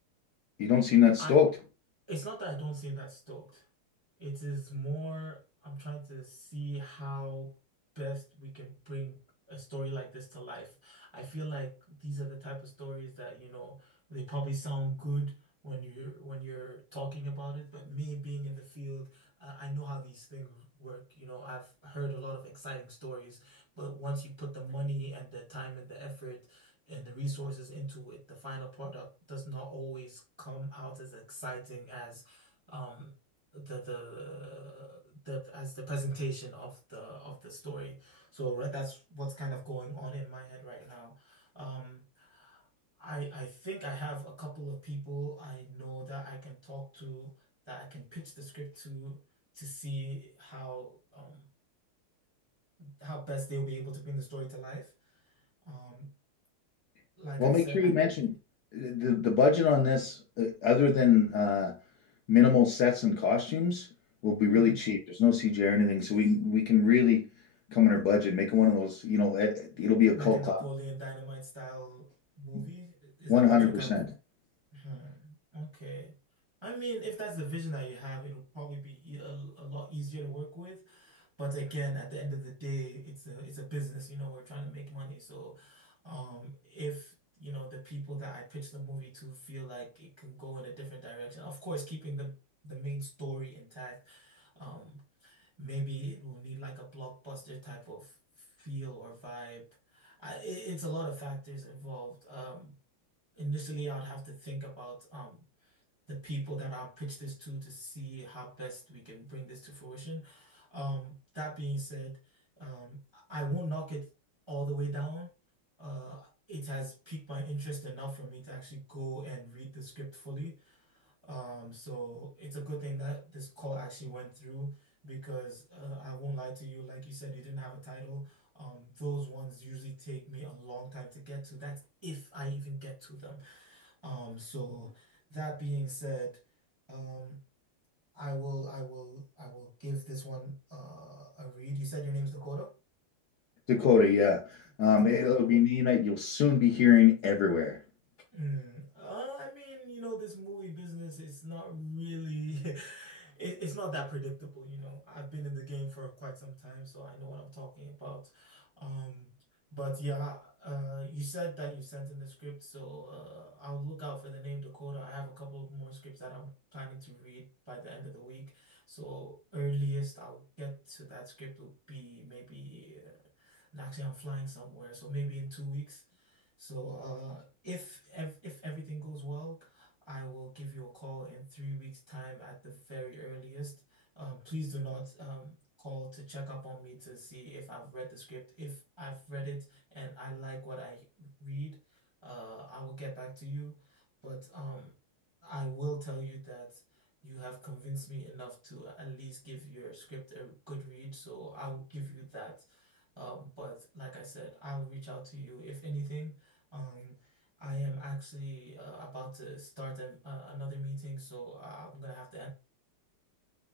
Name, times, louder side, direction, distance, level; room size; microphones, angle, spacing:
voice 1, 0.6-1.5 57.4-58.3 58.7-61.8 62.3-63.9 64.2-67.3 67.7-70.6 72.5-72.7 73.3-74.1 143.7-147.8, left 7 dB, 80° left, 0.8 m, -24 dB
voice 2, 2.1-3.6 4.2-7.5 7.9-9.2 9.5-33.1 33.5-42.6 43.0-47.3 47.7-49.2 49.5-51.5 52.8-54.9 55.6-56.1 57.2-58.0 64.5-64.8 70.1-72.1 72.4-74.0 74.7-76.2 76.6-87.1 87.4-92.3 92.6-98.2 98.6-99.7 99.9-102.7 103.4-105.5 106.1-112.2 112.6-114.1 114.5-115.3 115.8-120.8 121.2-136.4 136.9-137.4 138.1-142.7 145.0-145.4 148.3-159.3 159.7-185.6 185.8-191.8 192.2-194.9 195.4-196.8 197.2-207.2 207.6-212.5, right 2 dB, 30° right, 0.5 m, -40 dB
3.8 x 3.0 x 2.3 m
omnidirectional pair, 2.4 m